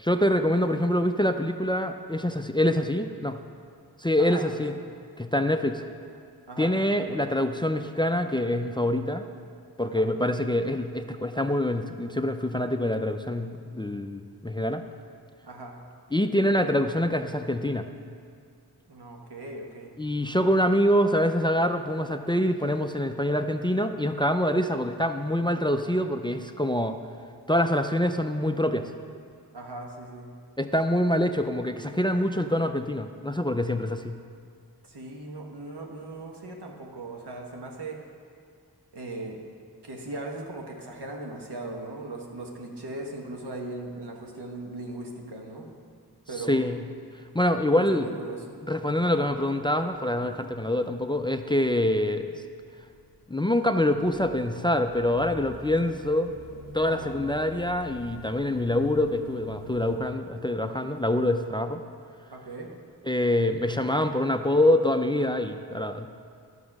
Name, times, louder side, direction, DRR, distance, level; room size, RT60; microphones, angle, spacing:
voice 1, 0.0-3.4 4.0-4.7 5.2-5.8 6.6-9.2 9.8-14.8 16.1-17.9 20.0-27.0 27.5-28.9 30.6-34.2 46.5-46.8 47.3-48.1 48.7-52.4 53.3-56.3 56.7-61.8 63.0-66.1, left 1 dB, 15° left, 8 dB, 0.3 m, -25 dB
voice 2, 15.4-15.8 18.9-19.9 29.5-30.3 34.8-38.0 38.9-39.4 39.8-45.7 46.3-46.7 47.7-48.6 49.0-49.3 56.9-57.2 62.3-62.7, right 2 dB, 90° right, 1 dB, 1.3 m, -38 dB
sound 1, 50.0-60.0, left 3 dB, 55° left, 0.9 m, -49 dB
11.5 x 6.3 x 6.0 m, 2.2 s
wide cardioid pair, 80°, 39 cm